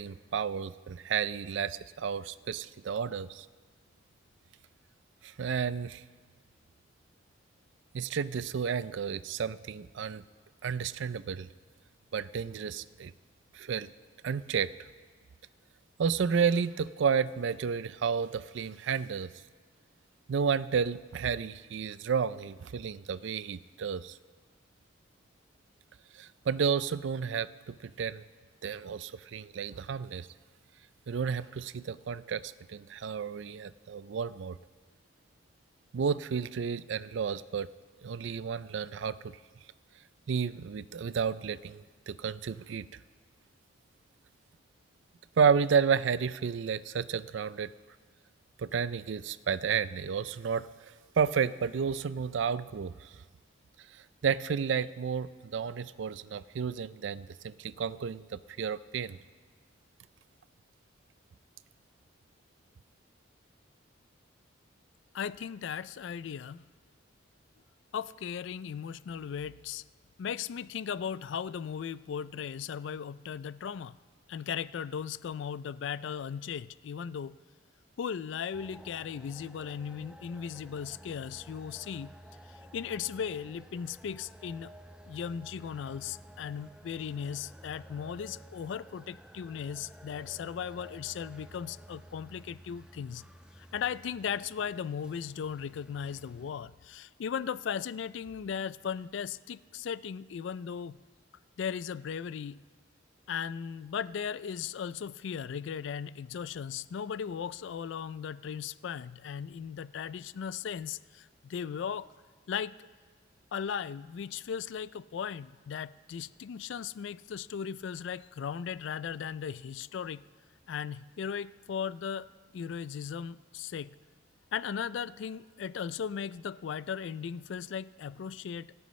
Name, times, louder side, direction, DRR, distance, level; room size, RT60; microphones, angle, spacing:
voice 1, 0.0-3.5 5.2-6.0 7.9-10.2 10.6-11.5 12.1-13.1 13.5-13.9 14.2-14.7 16.0-19.3 20.3-24.2 26.1-28.2 28.6-30.3 31.1-34.5 35.9-37.7 38.0-39.3 40.3-42.9 45.4-47.7 48.6-53.1 54.2-59.2, right 6 dB, 70° right, 16 dB, 0.4 m, -31 dB
voice 2, 65.1-66.7 67.9-69.8 70.2-74.0 74.3-77.4 78.0-82.1 82.5-84.7 85.1-93.3 93.6-101.0 101.6-102.6 103.3-112.1 112.5-112.8 113.5-120.2 120.7-122.3 122.5-124.0 124.5-128.7, left 7 dB, 70° left, 18 dB, 0.3 m, -37 dB
sound 1, 78.5-96.5, right 1 dB, 5° right, 0.5 m, -53 dB
28.0 x 9.3 x 3.2 m, 1.5 s
head